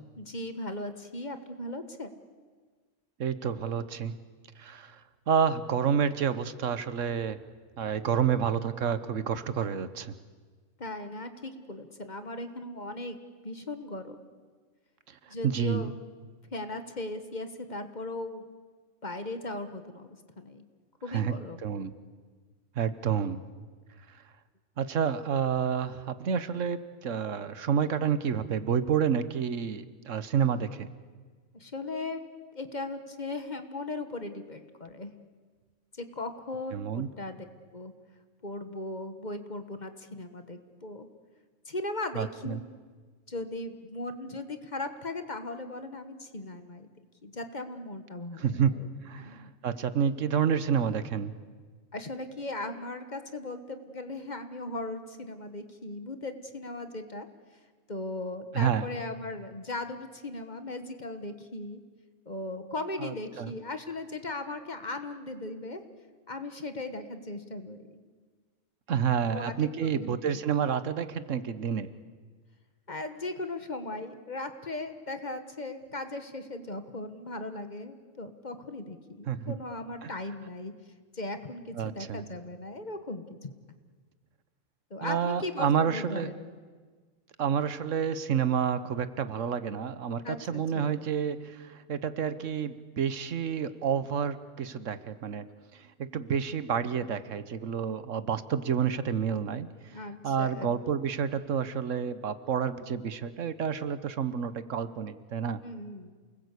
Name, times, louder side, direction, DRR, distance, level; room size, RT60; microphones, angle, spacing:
voice 1, 0.2-2.1 10.8-13.2 13.4-14.1 15.3-16.0 16.5-18.5 19.0-20.1 20.4-20.6 21.0-21.6 31.5-32.2 32.5-35.1 35.9-37.4 37.7-37.9 38.4-41.1 41.7-42.6 43.3-46.9 47.2-48.9 49.2-49.5 51.9-57.3 57.9-61.8 62.2-65.8 66.3-68.0 69.3-70.4 72.9-80.7 81.1-83.5 84.9-86.5 90.2-90.9 99.9-100.7 105.6-106.1, left 2 dB, 35° left, 8 dB, 1.5 m, -38 dB
voice 2, 3.2-4.1 4.6-5.0 5.3-7.4 7.8-10.1 15.1-15.2 15.4-15.9 21.1-21.3 21.6-21.9 22.8-23.4 24.8-30.9 36.7-37.1 42.1-42.6 48.4-48.7 49.0-51.3 58.5-58.8 63.0-63.5 68.9-71.9 79.3-79.5 80.0-80.1 81.8-82.2 85.0-86.3 87.4-95.5 95.7-99.7 100.2-105.6, right 7 dB, 75° right, 13 dB, 1.3 m, -29 dB
28.5 x 20.0 x 8.3 m, 1.5 s
omnidirectional pair, 1.3 m